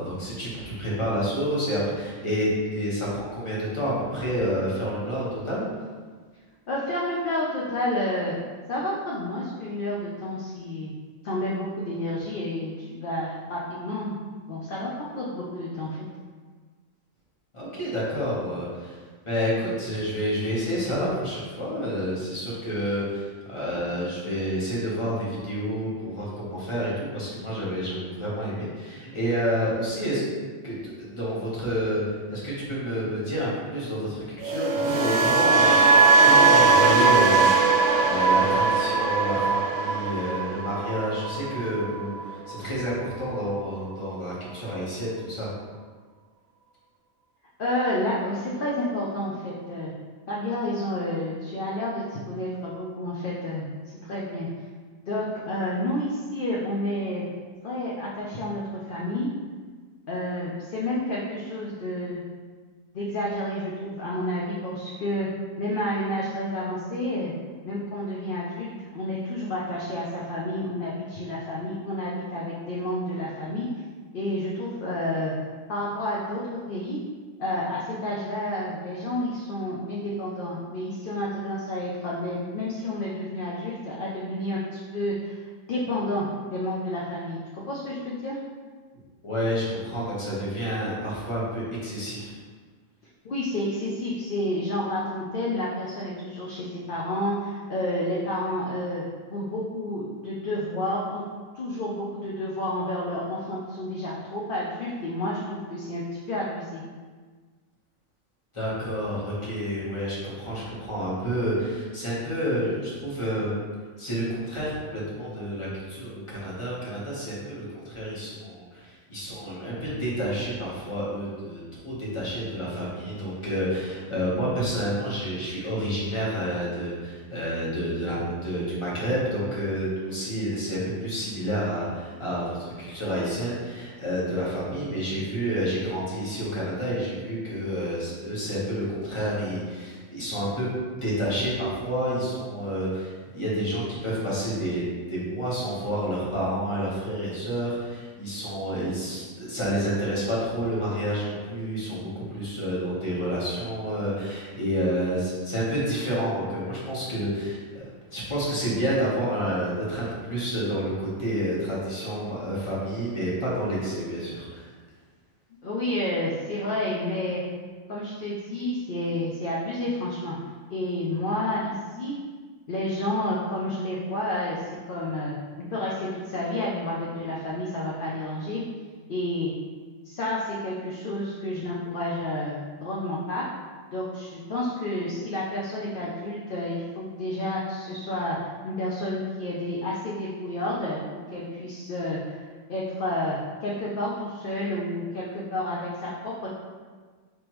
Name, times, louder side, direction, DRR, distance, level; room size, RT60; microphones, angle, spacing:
voice 1, 0.0-5.6 17.5-19.0 19.2-30.2 30.6-37.6 38.0-45.5 89.2-92.3 108.5-113.6 114.0-140.7 141.0-164.7, equal, 25° left, -7 dB, 1.2 m, -29 dB
voice 2, 6.7-8.3 8.7-10.9 11.2-14.2 14.5-16.1 47.6-49.9 50.3-53.7 54.1-54.5 55.1-57.3 57.6-59.3 60.1-62.2 62.9-65.3 65.6-67.3 67.6-73.7 74.1-75.3 75.7-77.0 77.4-85.4 85.7-87.4 87.7-88.4 93.2-99.0 99.3-101.2 101.5-106.8 165.6-167.4 167.9-170.3 170.7-172.2 172.7-175.4 175.7-178.6 179.1-179.5 180.0-183.5 183.9-192.4 192.7-196.5, left 1 dB, 55° left, -5 dB, 0.7 m, -30 dB
sound 1, 34.4-42.5 42.8-43.1, right 4 dB, 60° right, 0.8 m, -20 dB
5.1 x 3.4 x 3.0 m, 1.5 s
omnidirectional pair, 1.4 m